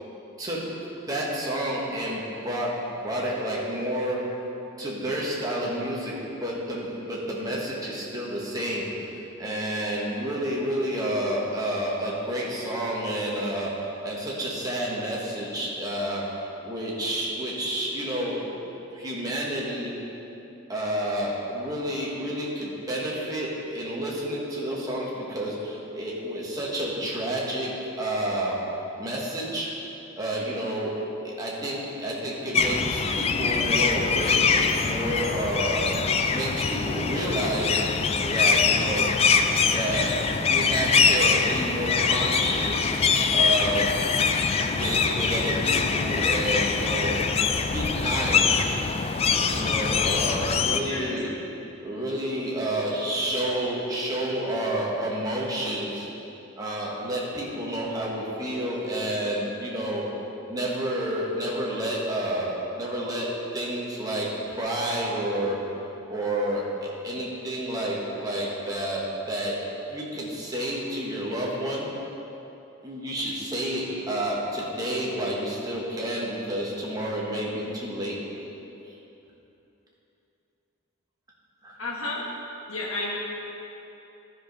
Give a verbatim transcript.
took that song and brought brought it like more to their style of music, but the but the message is still the same. And really, really uh, uh, a great song, and uh, and such a sad message, uh, which which you know humanity uh, really really could benefit in listening to those songs, because it was such a tragic uh, message. Uh, you know, I think I think it makes people more, uh, makes people realize that you know that we have to be more conscious uh, with with other people, and you know be kind. You know, uh, really really uh, show show our emotions. Uh, let people know how we feel, and you know, never never let uh, never let things like pride or or anything like like that that you can say to your loved one. You should say it uh, today while you still can, because tomorrow it may be too late. Uh huh. Yeah, I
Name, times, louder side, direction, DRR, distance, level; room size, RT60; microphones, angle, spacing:
voice 1, 1.1-2.7 3.0-4.2 4.8-6.1 6.4-16.2 16.6-18.5 18.9-19.9 20.7-28.6 29.0-29.7 30.2-31.0 31.2-34.4 34.8-35.9 36.3-39.1 39.7-40.1 40.4-42.9 43.3-43.8 44.7-47.1 47.7-48.5 49.5-51.3 51.8-56.1 56.6-60.0 60.5-65.6 66.1-69.6 69.9-71.9 72.8-78.2 78.9-79.0 81.6-81.8, right 1 dB, 20° right, -4 dB, 1.5 m, -30 dB
sound 1, 32.5-50.8, left 5 dB, 30° left, 0.3 m, -23 dB
voice 2, 50.8-51.2 81.8-82.2 82.7-83.2, left 2 dB, 75° left, -4 dB, 1.3 m, -31 dB
12.5 x 4.9 x 5.4 m, 3.0 s
head